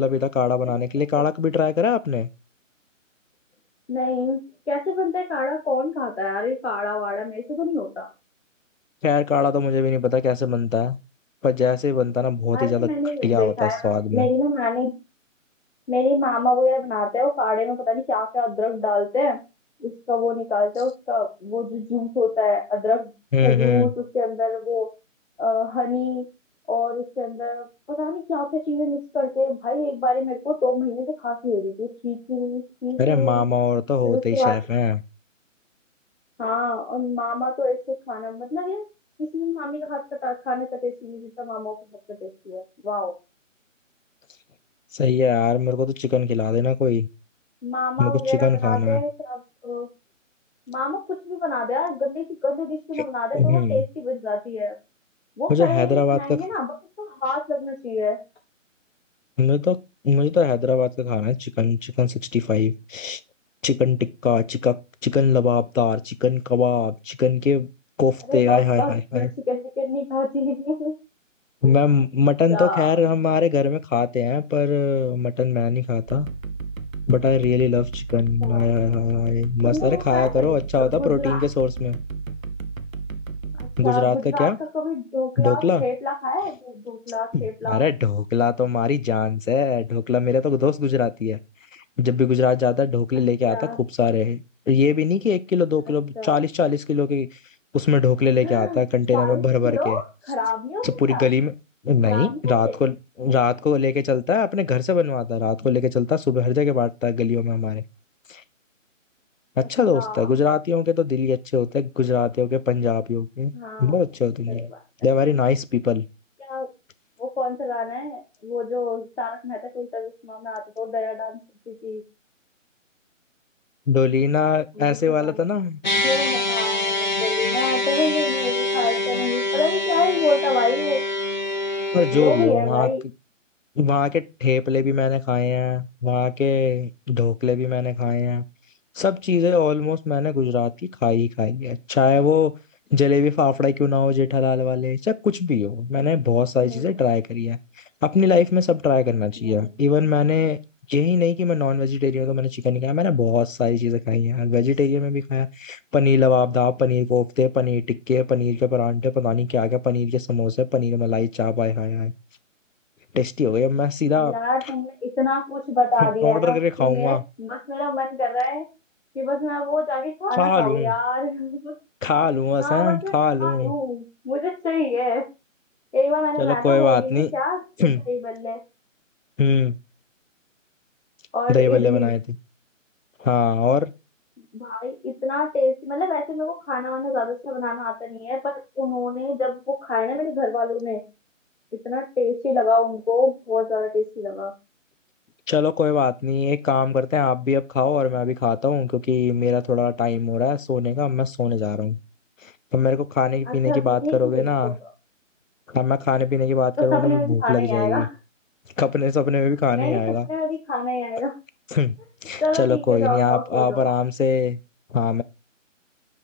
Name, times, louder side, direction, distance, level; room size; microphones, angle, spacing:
voice 1, 0.0-2.3 9.0-11.0 11.4-12.9 13.2-14.3 23.3-23.9 33.0-35.0 44.9-47.1 48.0-49.0 53.3-53.9 55.5-56.4 59.4-59.8 60.0-63.2 63.6-64.8 65.0-67.7 68.0-69.3 71.6-76.3 77.1-82.0 83.8-84.6 85.4-85.8 87.3-91.4 91.7-93.7 94.0-94.4 94.7-97.3 97.7-100.0 100.8-101.5 101.8-107.8 108.3-108.4 109.6-113.5 113.8-114.7 115.0-116.1 123.9-125.8 131.9-132.9 133.8-138.4 139.0-140.7 141.0-142.5 142.9-147.6 148.0-150.6 150.9-162.1 163.1-164.3 166.0-167.2 170.4-170.9 172.0-173.7 176.4-177.3 177.8-178.0 179.4-179.8 181.5-182.4 183.2-183.9 195.5-202.0 202.4-204.8 205.7-208.1 208.8-210.3 211.7-212.0 212.2-214.6 214.9-215.2, left 6 dB, 75° left, 0.6 m, -21 dB
voice 2, 3.9-4.4 4.7-8.1 12.5-14.9 15.9-19.4 19.8-23.1 23.4-24.9 25.4-26.3 26.7-33.4 34.0-34.6 36.4-38.8 39.3-41.8 42.1-43.1 47.6-49.9 50.7-54.7 55.4-58.2 68.3-70.9 71.6-71.7 72.5-72.9 78.4-78.6 79.6-81.4 83.8-84.5 84.7-87.8 93.5-93.8 96.2-96.4 98.4-98.8 99.1-101.2 102.0-102.7 109.9-110.3 113.5-113.9 114.5-114.7 116.4-116.7 117.2-121.4 121.7-122.0 124.8-125.4 125.9-131.0 132.1-133.0 146.6-146.8 149.4-149.7 164.2-168.7 169.1-171.8 172.6-173.1 173.4-175.2 175.9-177.6 178.1-178.6 181.3-182.1 184.5-191.0 191.8-194.5 203.5-204.7 206.8-208.1 209.7-211.3 212.4-213.9, left 3 dB, 55° left, 1.1 m, -25 dB
sound 1, 76.1-83.9, right 5 dB, 90° right, 0.7 m, -32 dB
sound 2, 125.8-132.5, left 1 dB, 35° left, 0.9 m, -25 dB
5.6 x 5.0 x 4.2 m
figure-of-eight pair, 150°, 39 cm